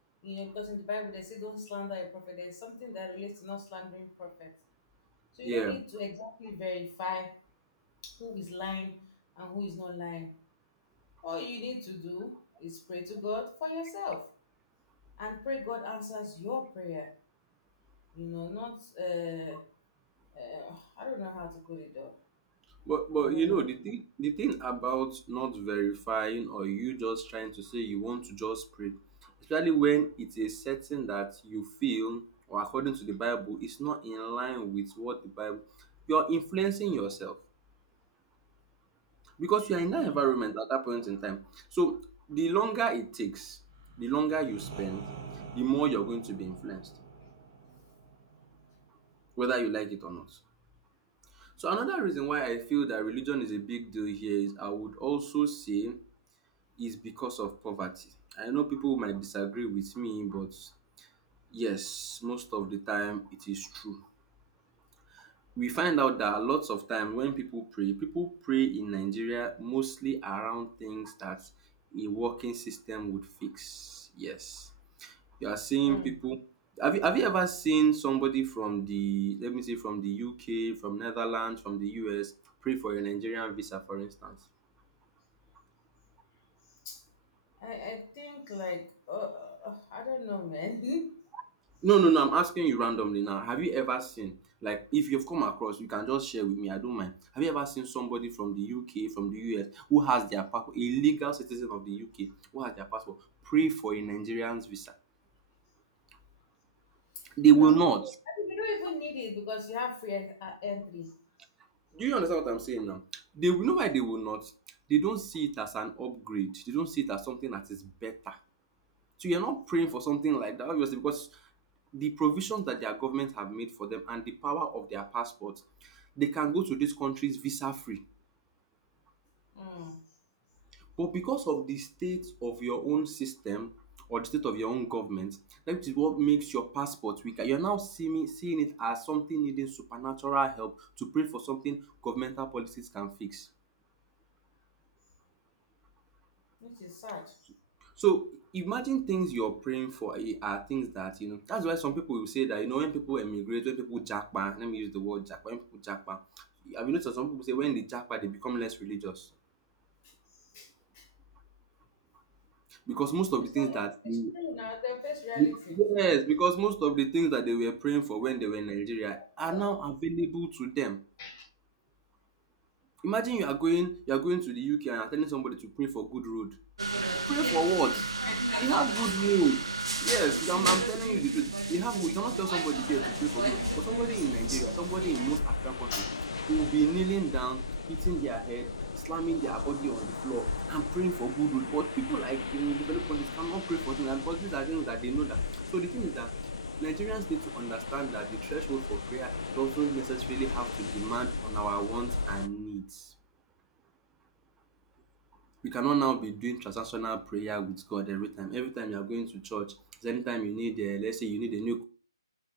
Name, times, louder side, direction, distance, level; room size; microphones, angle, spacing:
voice 1, 0.2-4.5 5.3-7.3 8.0-10.4 11.2-14.3 15.2-17.1 18.1-19.7 20.3-22.1 23.2-23.6 40.0-40.2 71.4-71.5 75.8-76.1 86.8-87.0 87.6-91.2 107.5-107.8 108.4-111.1 129.5-130.0 146.6-147.4 160.0-160.1 160.5-160.7 160.9-161.1 163.4-165.5 168.2-168.3 169.1-169.8 171.2-171.5 178.2-179.3 184.1-184.2 185.9-186.2 188.6-189.5, left 4 dB, 30° left, 1.0 m, -38 dB
voice 2, 5.4-5.8 22.9-28.9 29.2-32.2 32.5-35.6 36.1-37.4 39.4-42.0 42.3-43.6 44.0-45.1 45.5-46.9 49.4-50.4 51.6-56.0 56.8-58.0 58.3-60.7 61.5-64.0 65.1-65.3 65.6-71.4 71.9-74.7 75.0-75.1 75.4-76.4 76.8-82.3 82.6-84.4 91.8-94.4 94.6-102.3 102.5-103.2 103.5-104.9 107.4-108.1 111.9-114.5 114.9-118.4 119.2-121.3 121.9-125.5 125.8-128.0 131.0-133.7 134.1-135.4 135.7-140.7 141.0-143.5 148.0-159.3 162.9-164.3 165.4-171.0 173.0-176.5 177.3-178.1 178.6-179.7 180.0-185.9 186.5-188.7 189.0-195.4 195.7-196.3 196.8-203.1 205.6-209.7 210.0-211.8, right 6 dB, 10° right, 0.3 m, -31 dB
sound 1, 43.7-49.5, right 5 dB, 35° right, 0.8 m, -46 dB
sound 2, 176.8-185.4, right 3 dB, 90° right, 0.5 m, -31 dB
sound 3, 182.9-202.5, left 3 dB, 80° left, 0.3 m, -35 dB
4.5 x 2.6 x 3.5 m
hypercardioid pair, 150°, 3 cm